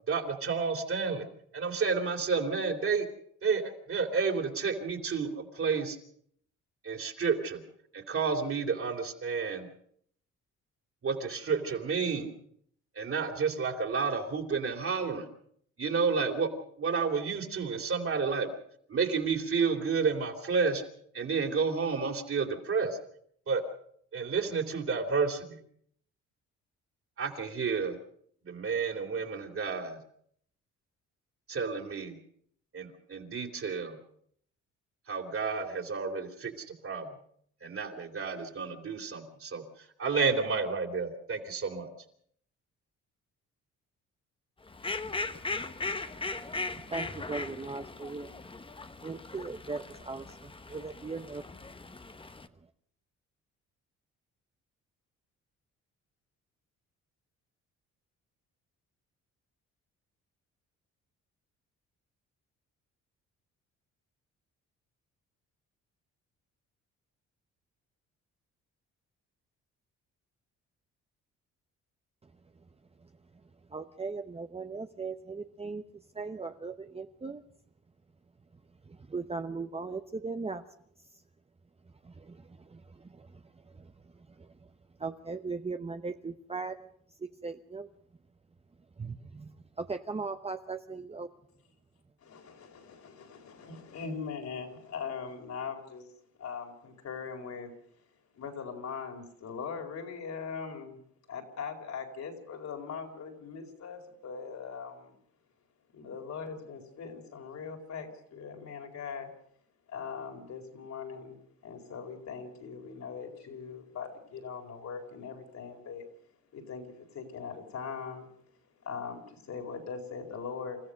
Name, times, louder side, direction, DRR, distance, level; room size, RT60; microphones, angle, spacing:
voice 1, 0.1-1.3 1.5-3.1 3.4-6.0 6.8-7.6 7.9-9.7 11.0-12.3 12.9-15.3 15.8-16.5 16.8-18.5 18.9-20.8 21.1-23.0 23.5-23.6 24.1-25.6 27.2-28.0 28.4-30.0 31.5-32.2 32.7-34.0 35.1-37.1 37.6-41.9, right 5 dB, 45° right, 4 dB, 3.5 m, -31 dB
Fowl, 44.7-52.5, left 3 dB, 15° left, 1.1 m, -39 dB
voice 2, 46.3-48.3 49.0-51.4 73.7-75.8 76.1-77.4 78.9-80.6 82.0-84.7 85.0-86.9 87.2-87.9 89.0-89.5 89.8-91.3, right 4 dB, 20° right, 7 dB, 0.9 m, -39 dB
voice 3, 92.2-96.1 96.4-97.7 98.3-101.0 101.3-105.1 105.9-109.3 109.9-111.4 111.6-116.0 116.5-118.3 118.8-120.8, left 6 dB, 65° left, 2 dB, 4.4 m, -40 dB
27.5 x 14.5 x 6.5 m, 0.66 s
cardioid pair, 90°, 30 cm